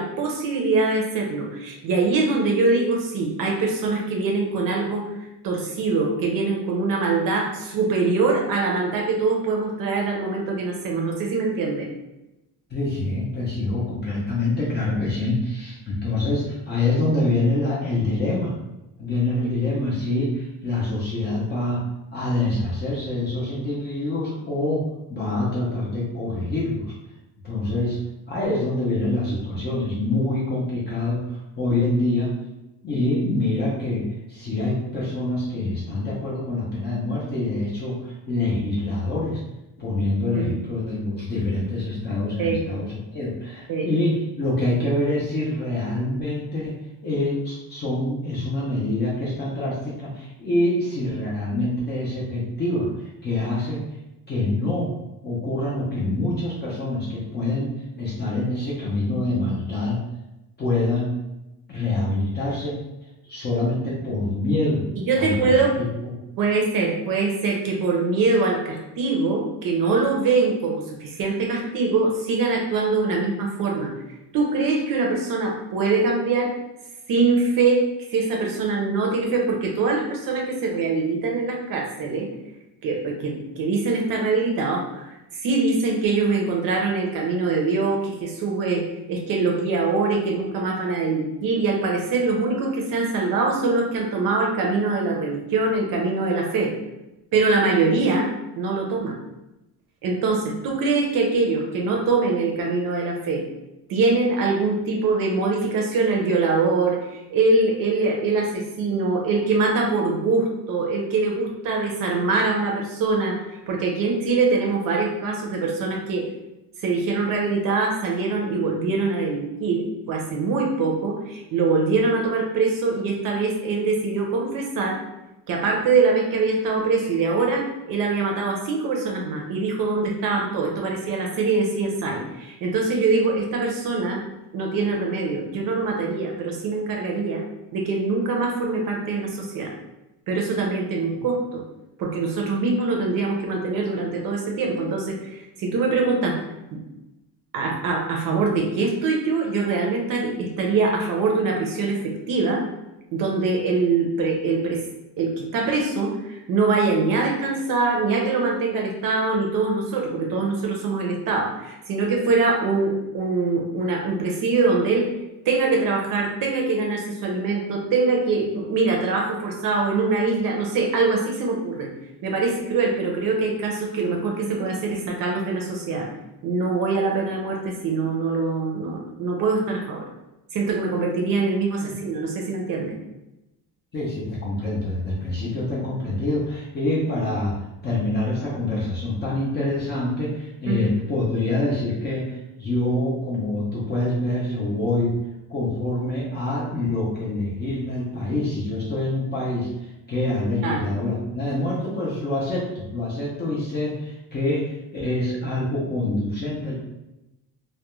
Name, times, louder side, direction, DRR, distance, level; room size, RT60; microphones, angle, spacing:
voice 1, 0.0-11.9 40.3-40.6 42.4-42.6 43.7-43.9 65.0-65.7 66.4-73.9 74.3-76.5 77.1-77.8 78.1-82.3 82.8-85.1 85.4-96.7 97.3-98.3 98.6-99.2 100.0-103.4 103.9-107.0 107.3-116.3 116.8-125.0 125.5-134.2 134.5-137.4 137.7-139.7 140.3-141.6 142.0-146.4 146.7-146.8 147.5-152.6 153.1-154.8 155.2-165.1 165.5-171.9 172.2-176.1 176.4-180.0 180.5-182.9 190.7-190.8 200.6-200.9, right 3 dB, 60° right, 0 dB, 0.5 m, -23 dB
voice 2, 12.7-18.5 19.0-21.8 22.1-24.8 25.1-26.9 27.4-28.0 28.3-32.3 32.8-34.0 34.3-39.4 39.8-46.7 47.0-53.8 54.3-54.9 55.2-57.7 58.0-60.0 60.6-61.1 61.7-62.7 63.3-64.8 65.2-65.5 66.0-66.1 141.2-141.3 181.8-181.9 183.9-187.5 187.8-195.1 195.5-199.7 200.1-206.7, left 2 dB, 25° left, -6 dB, 0.4 m, -25 dB
2.3 x 2.1 x 2.9 m, 0.94 s
cardioid pair, 175°, 40 cm